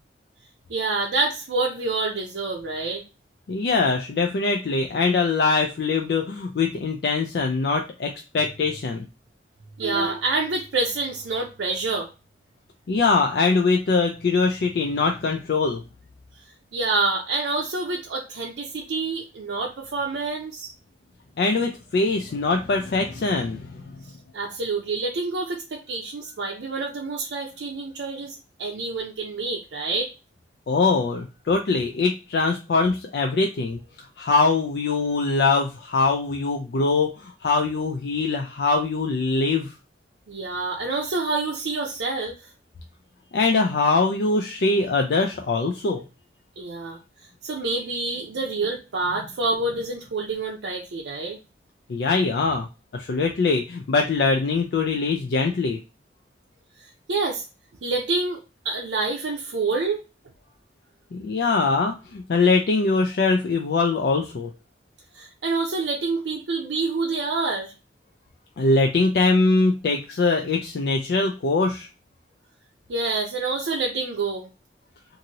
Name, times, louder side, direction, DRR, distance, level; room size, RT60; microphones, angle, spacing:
voice 1, 0.7-3.0 9.8-12.1 16.7-20.7 24.3-30.1 40.3-42.5 46.6-47.0 47.4-51.4 56.8-57.4 57.8-58.4 58.6-60.0 65.1-67.7 72.9-74.5, right 3 dB, 85° right, 0 dB, 0.5 m, -27 dB
voice 2, 3.5-9.1 12.9-15.8 21.4-23.8 30.7-39.7 43.3-46.0 51.9-52.7 52.9-55.8 61.1-64.5 68.6-71.9, left 3 dB, 65° left, 3 dB, 0.4 m, -22 dB
2.7 x 2.6 x 2.8 m, 0.30 s
head